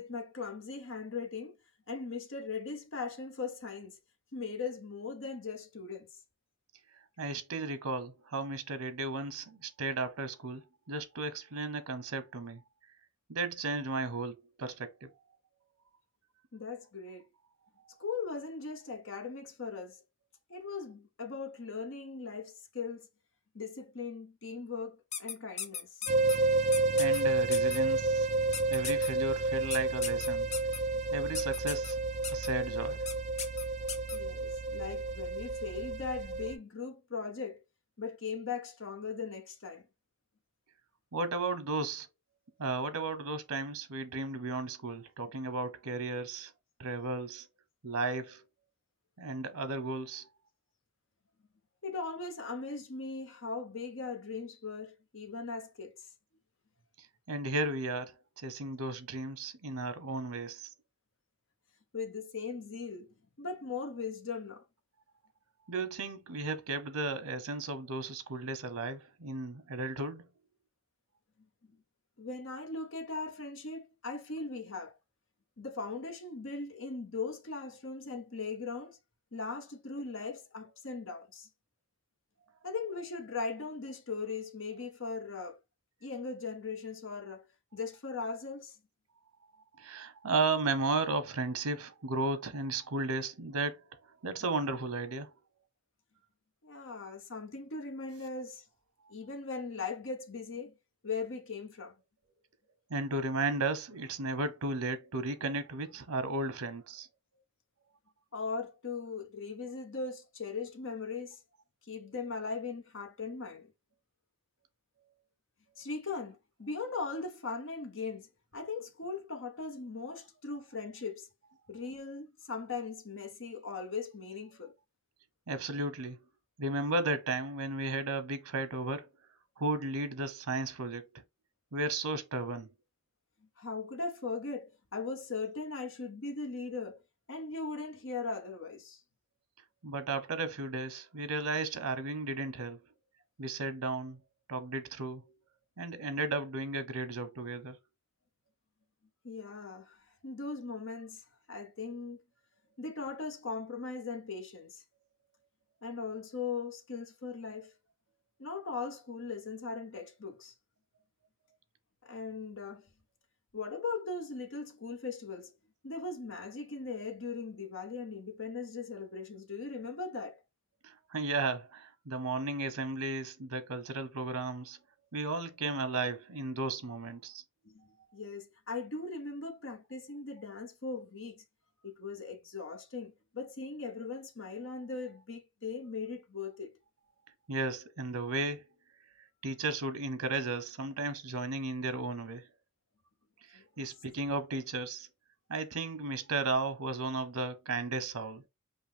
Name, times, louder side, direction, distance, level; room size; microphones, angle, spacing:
voice 1, 0.0-1.6 1.9-4.0 4.3-6.1 16.5-17.3 18.0-20.0 20.5-23.1 23.5-26.1 30.9-31.0 34.1-37.6 38.0-39.8 51.8-55.9 61.9-64.6 72.2-74.9 75.6-79.0 79.3-81.5 82.6-85.6 86.0-87.5 87.7-88.7 96.6-98.6 99.1-100.7 101.0-101.9 108.3-111.4 111.9-113.7 115.8-118.3 118.5-121.3 121.7-124.7 133.6-137.0 137.3-139.0 149.2-150.0 150.2-151.2 151.5-152.2 152.8-154.8 155.8-157.7 158.4-160.5 162.0-162.9 163.5-165.5 165.8-170.4 177.6-177.7 178.1-181.4 181.8-186.8 193.5-193.6, left 4 dB, 55° left, 0.9 m, -39 dB
voice 2, 7.2-12.6 13.3-15.1 26.9-28.3 28.7-30.5 31.1-32.0 32.3-33.1 41.1-42.1 42.6-46.5 46.8-47.5 47.8-48.4 49.2-50.3 57.3-60.7 65.7-70.3 89.8-93.8 94.2-95.3 102.9-107.1 125.5-126.2 126.6-129.1 129.6-131.0 131.7-132.7 139.8-142.8 143.4-144.2 144.5-145.2 145.8-147.8 170.8-174.8 175.1-177.4 187.5-188.6 189.4-192.4 193.5-195.1 195.5-198.4, right 3 dB, 85° right, 0.8 m, -34 dB
sound 1, 25.1-26.4 26.7-27.2 27.5-27.8 28.5-29.1 29.7-30.8 31.3-31.9 32.2-32.5 33.1-33.2 33.4-34.2, left 7 dB, 30° left, 0.5 m, -37 dB
sound 2, 26.1-36.5, right 3 dB, 30° right, 0.4 m, -30 dB
5.4 x 2.3 x 3.4 m
head